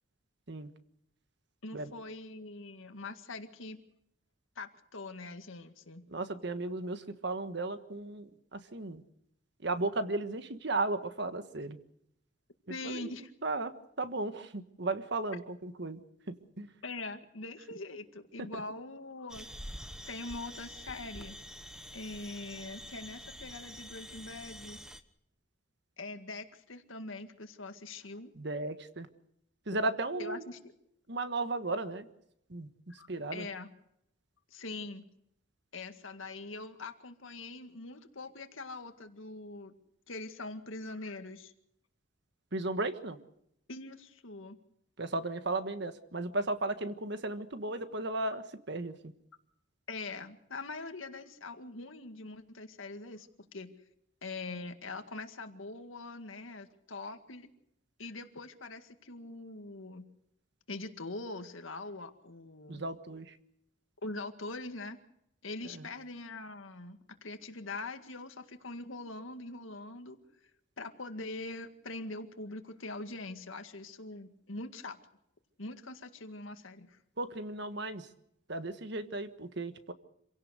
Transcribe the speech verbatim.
Sim. Não É- foi uma série que captou, né, a gente. Nossa, tem amigos meus que falam dela com, assim, e a boca deles enche de água para falar da série. Eu falei, Sim, tá, tá bom, vai me falando qualquer coisa. é, desse jeito. Igual tem uma outra série, é, que é nessa pegada de Breaking Bad, é Dexter também, que o pessoal assistiu. Dexter. Fizeram até Eu um, assisti. uma nova agora, né? Inspirada. É, sim. Essa daí eu acompanhei muito pouco e aquela outra do que eles são prisioneiros. Prison Break, não. O Isso. pessoal também fala bem dessa. Mas o pessoal fala que no começo ela é muito boa e depois ela se perde, assim. É, a maioria das. O ruim de muitas séries é isso, porque é, ela começa boa, né? Top, e depois parece que o editor, sei lá, o, Os o- autores. os autores, né? Eles É. perdem a, a criatividade ou só ficam enrolando, enrolando para poder prender o público, ter audiência. Eu acho isso muito chato, muito cansativo em uma série. Pô, Criminal Minds, tá desse jeito aí, porque, tipo,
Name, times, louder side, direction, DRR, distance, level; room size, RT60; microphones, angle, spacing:
voice 1, 1.6-3.8 4.6-6.1 12.7-13.3 16.8-19.5 20.1-21.4 21.9-24.8 26.0-28.3 30.2-30.7 33.0-33.7 34.5-35.0 35.7-39.8 40.1-41.5 43.7-44.6 49.9-53.7 54.2-57.5 58.0-60.1 60.7-62.9 64.0-65.0 65.4-70.2 70.8-75.0 75.6-77.0, left 2 dB, 80° left, 7 dB, 2.0 m, -43 dB
voice 2, 6.1-9.0 9.6-11.8 12.8-13.1 13.4-13.7 14.0-16.0 16.3-16.7 18.4-18.5 28.3-29.1 29.7-30.4 31.1-32.1 32.5-32.7 33.1-33.5 42.5-43.2 45.0-49.1 62.7-63.4 65.7-65.9 77.2-78.1 78.5-79.9, right 2 dB, 60° right, 10 dB, 1.5 m, -35 dB
sound 1, 19.3-25.0, equal, 5° right, 1.0 m, -46 dB
27.0 x 17.0 x 6.6 m, 0.77 s
head